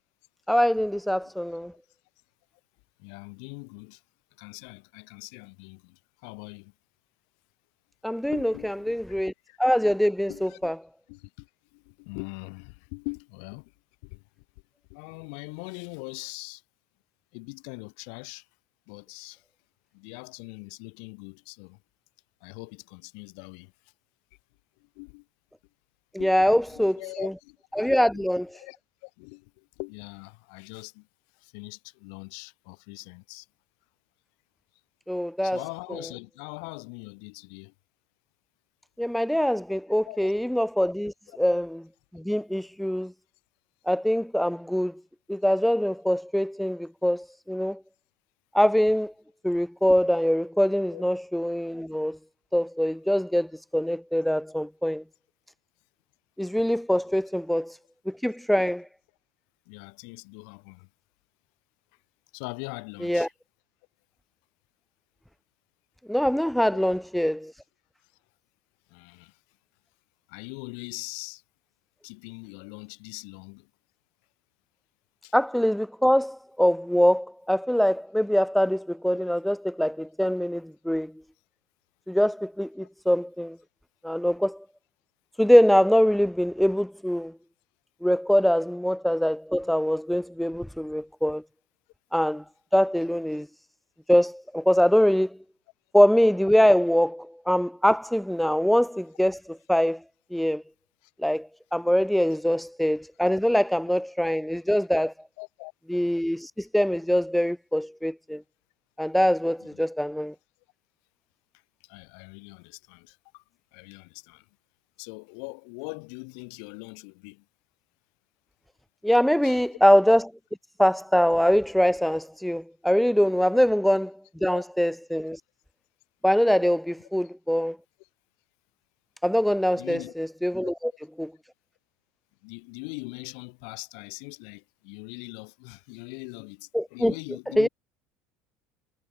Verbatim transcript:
How are you doing this afternoon? Yeah, I'm doing good. I can say I, I can say I'm doing good. How about you? I'm doing okay. I'm doing great. How has your day been so far? Mm, well, uh, my morning was a bit kind of trash, but the afternoon is looking good. So I hope it continues that way. Yeah, I hope so too. Have you had lunch? Yeah, I just finished lunch of recent. Oh, So that's how, how's cool. your, how, how's been your day today? Yeah, my day has been okay. If not for these um beam issues, I think I'm good. It has just been frustrating because you know having to record and your recording is not showing or stuff, so it just gets disconnected at some point. It's really frustrating, but we keep trying. Yeah, things do happen. So have you had Yeah. lunch? No, I've not had lunch yet. Are you always keeping your lunch this long? Actually, it's because of work. I feel like maybe after this recording, I'll just take like a ten minutes break to just quickly eat something. And of course, today now I've not really been able to record as much as I thought I was going to be able to record. And that alone is just because I don't really, for me, the way I work, I'm active now. Once it gets to five p m, like I'm already exhausted. And it's not like I'm not trying, it's just that the system is just very frustrating. And that's what is just annoying. I, I really understand. I really understand. So what what do you think your lunch would be? Yeah, maybe I'll just eat pasta or I'll eat rice and stew. I really don't know. I've not even gone downstairs since. But I know that there will be food, but I've not gone The way downstairs the, since to even know what they cooked. the, the way you mentioned pasta, it seems like you really love you really love it. The way you the,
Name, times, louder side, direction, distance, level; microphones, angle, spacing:
voice 1, 0.5-1.7 8.0-9.3 9.6-10.8 26.1-27.3 27.7-28.6 35.1-35.6 39.0-41.8 42.1-43.1 43.9-44.9 45.3-47.8 48.5-49.1 49.4-52.2 52.5-55.0 56.4-57.8 58.1-58.9 63.0-63.3 66.1-67.5 75.3-81.1 82.1-83.6 84.0-84.6 85.4-87.3 88.0-91.4 92.1-92.4 92.7-93.5 94.1-95.4 95.9-100.0 100.3-100.6 101.2-105.1 105.9-108.4 109.0-110.3 119.0-120.3 120.8-125.4 126.2-127.8 129.2-130.9 131.2-131.3 136.7-137.1 137.6-137.7, equal, ahead, 1.9 m, -23 dB
voice 2, 3.0-4.0 4.4-6.7 8.3-9.0 9.5-9.6 10.3-10.7 11.1-13.7 14.0-14.2 14.9-16.6 17.3-18.5 18.9-19.4 19.9-21.8 22.4-23.7 25.0-25.2 26.2-28.2 28.5-28.8 29.0-31.1 31.4-33.5 35.4-37.7 40.1-40.3 50.9-51.1 59.7-60.9 62.3-63.3 66.7-66.9 68.9-69.4 70.3-71.4 72.0-73.7 75.2-75.3 82.8-82.9 101.0-101.1 105.4-105.7 109.7-109.8 111.8-113.4 113.7-114.5 115.0-117.4 119.4-119.6 123.5-123.6 124.5-124.6 129.8-130.1 130.6-130.7 132.4-137.7, left 40 dB or more, 75° left, 5.6 m, -42 dB
supercardioid pair, 110°, 5 cm